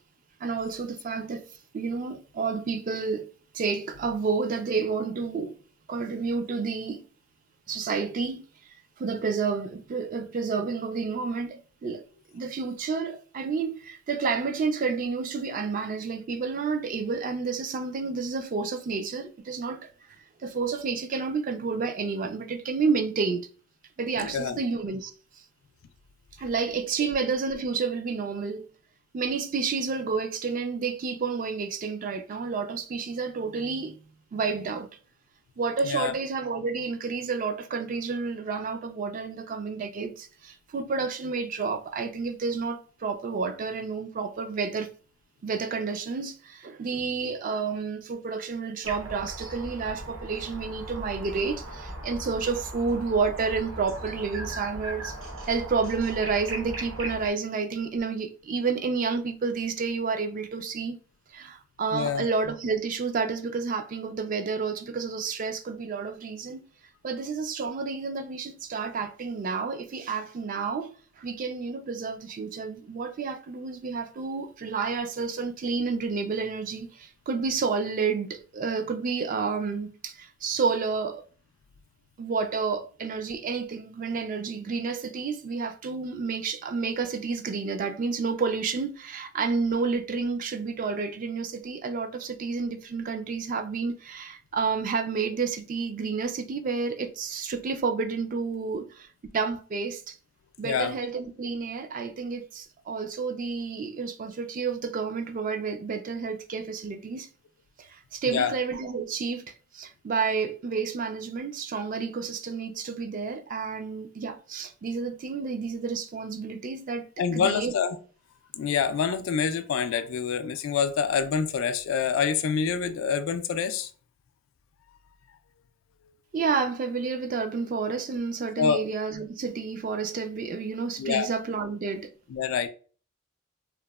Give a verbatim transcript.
And also the fact that you know all the people take a vow that they want to contribute to the society for the preserve, pre- uh, preserving of the environment. L- the future, I mean, the climate change continues to be unmanaged. Like people are not able, and this is something, this is a force of nature. It is not, the force of nature cannot be controlled by anyone, but it can be maintained by the actions of Yeah. the humans. And like extreme weathers in the future will be normal. Many species will go extinct, and they keep on going extinct right now. A lot of species are totally wiped out. Water Yeah. shortage have already increased. A lot of countries will run out of water in the coming decades. Food production may drop. I think if there's not proper water and no proper weather weather conditions, the um, food production will drop drastically. Large population may need to migrate in search of food, water, and proper living standards. Health problem will arise, and they keep on arising. I think you know even in young people these days you are able to see um, a Yeah. lot of health issues. That is because happening of the weather, also because of the stress, could be a lot of reason. But this is a strong reason that we should start acting now. If we act now, we can you know preserve the future. What we have to do is we have to rely ourselves on clean and renewable energy. Could be solid, uh, could be um, solar, water energy, anything, wind energy. Greener cities, we have to make sh- make our cities greener. That means no pollution and no littering should be tolerated in your city. A lot of cities in different countries have been um, have made their city greener city, where it's strictly forbidden to dump waste. Better Yeah. health and clean air, I think it's also the responsibility of the government to provide be- better healthcare facilities. Stable Yeah. climate is achieved by waste management. Stronger ecosystem needs to be there, and yeah, these are the things. These are the responsibilities that And one of create. the yeah, one of the major point that we were missing was the urban forest. Uh, are you familiar with urban forest? Yeah, I'm familiar with urban forests. In certain So areas of the city, forest have be- you know yeah, trees are planted. yeah, right.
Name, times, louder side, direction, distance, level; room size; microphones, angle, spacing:
voice 1, 0.4-1.4 1.7-3.3 3.5-5.6 5.9-7.0 7.7-8.4 9.0-12.0 12.3-23.5 24.0-25.1 26.4-28.7 29.1-34.0 34.3-34.9 35.6-44.9 45.4-55.2 55.4-61.0 61.3-66.7 67.0-81.2 82.2-99.1 99.3-100.2 100.6-107.3 107.8-117.1 117.3-117.7 126.3-132.1, right 5 dB, 40° right, 0.3 m, -30 dB
voice 2, 24.2-24.6 35.8-36.1 61.9-62.2 100.6-100.9 108.3-108.5 117.2-118.0 118.6-123.9 128.6-128.8 131.0-131.3 132.3-132.7, left 6 dB, 75° left, 0.3 m, -26 dB
sound 1, 48.8-57.3, right 1 dB, 70° right, 0.8 m, -38 dB
2.9 x 2.1 x 2.2 m
head